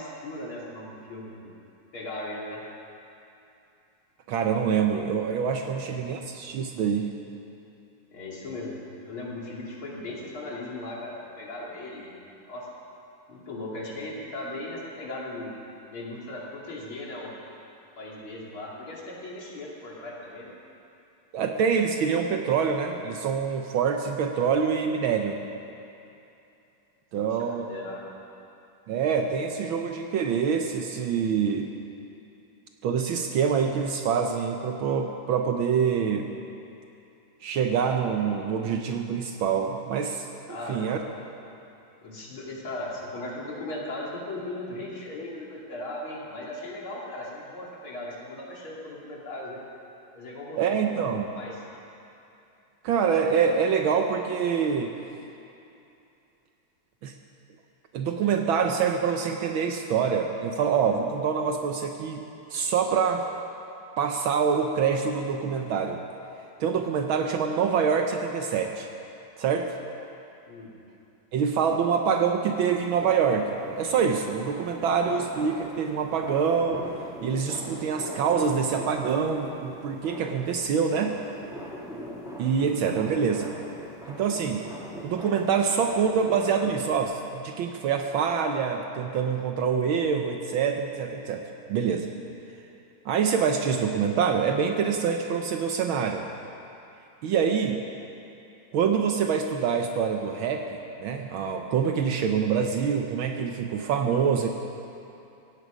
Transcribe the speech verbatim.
escura dessa não pegaram ele, né? Cara, eu não lembro. Eu, eu acho que eu não cheguei nem a assistir isso daí. É isso mesmo. Eu lembro do filme que foi bem sensacionalismo lá, cara. Pegaram ele. Nossa, muito louco. Acho que ele tá bem nessa pegada da indústria proteger, né, o país mesmo lá. Porque acho que tem investimento por trás também, né? Até eles queriam petróleo, né? Eles são fortes em petróleo e minério. Então, é, tem esse jogo de interesse, esse, todo esse esquema aí que eles fazem para poder chegar no, no objetivo principal. Mas, enfim, é, Esse- Essa, essa conversa do documentário foi um conjunto bem diferente do que eu esperava, hein? Mas achei legal, cara. Achei muito bom essa pegada. Acho que não dá pra achar pelo documentário, né? Mas é igual você, é então. mas Cara, é, é legal porque documentário serve para você entender a história. Eu falo, ó, vou contar um negócio para você aqui só para passar o crédito do documentário. Tem um documentário que chama Nova York setenta e sete, certo? Ele fala de um apagão que teve em Nova York. É só isso. O documentário explica que teve um apagão e eles discutem as causas desse apagão, o porquê que aconteceu, né? E etc. Beleza. Então, assim, o documentário só conta baseado nisso, ó, de quem que foi a falha, tentando encontrar o erro, etc, etc, etcétera. Beleza. Aí você vai assistir esse documentário, é bem interessante para você ver o cenário. E aí, quando você vai estudar a história do rap, né, ah, como é que ele chegou no Brasil, como é que ele ficou famoso,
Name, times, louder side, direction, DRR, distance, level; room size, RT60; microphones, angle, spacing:
voice 1, 0.0-1.5 1.9-2.6 5.6-5.9 8.1-12.7 13.3-15.5 15.9-17.3 18.0-20.6 27.2-28.0 40.5-41.2 42.0-49.6 50.1-51.6 70.5-70.7 82.4-82.7, left 1 dB, 75° left, -4 dB, 3.5 m, -38 dB
voice 2, 4.3-7.1 21.3-25.4 27.1-27.6 28.9-31.7 32.8-36.3 37.4-40.3 40.7-41.0 50.6-51.3 52.8-54.9 57.0-57.1 57.9-63.3 64.0-66.0 66.6-68.9 69.4-69.8 71.3-76.8 77.2-81.2 82.4-83.5 84.1-84.6 85.0-92.1 93.0-96.3 97.2-97.8 98.7-104.5, right 6 dB, 75° right, 4 dB, 1.6 m, -25 dB
Fireworks Distant B, 72.2-87.0, right 1 dB, ahead, 1.9 m, -42 dB
17.5 x 15.5 x 5.1 m, 2.8 s
omnidirectional pair, 2.3 m